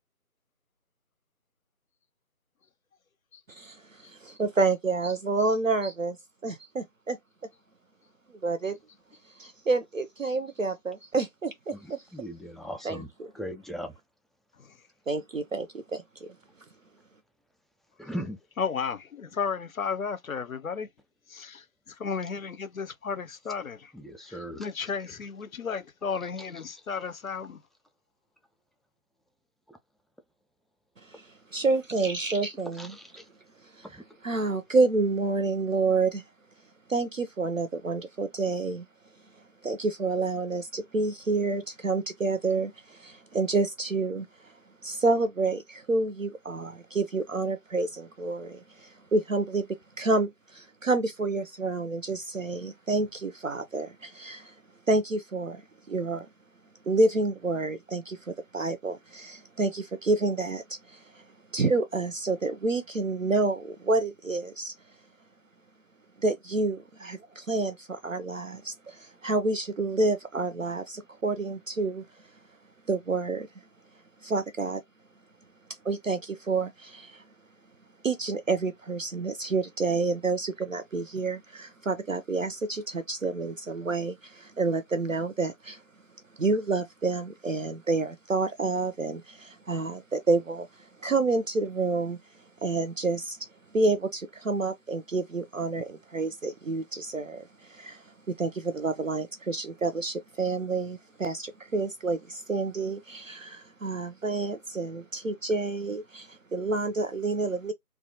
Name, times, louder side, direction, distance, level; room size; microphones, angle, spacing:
voice 1, 3.5-6.2 6.4-7.2 8.4-8.8 9.4-12.0 12.8-13.3 15.1-16.3 31.1-31.3 31.5-32.9 33.8-33.9 34.2-36.2 36.9-38.9 39.6-44.3 44.8-49.7 50.0-54.5 54.9-55.6 55.9-56.3 56.9-61.2 61.5-64.7 66.2-72.0 72.9-73.5 74.2-74.8 75.8-77.2 78.0-85.8 86.4-90.7 91.0-92.2 92.6-93.4 93.7-98.0 98.4-107.7, right 3 dB, 60° right, 0.5 m, -29 dB
voice 2, 11.7-13.1 13.3-13.9 18.0-18.4 23.9-24.7 29.7-29.8 32.8-33.3 33.8-34.0, equal, ahead, 0.3 m, -38 dB
voice 3, 14.5-14.9 18.0-18.1 18.6-20.9 21.3-23.9 24.2-27.6, left 6 dB, 65° left, 0.5 m, -34 dB
2.4 x 2.1 x 2.6 m
figure-of-eight pair, 170°, 45 cm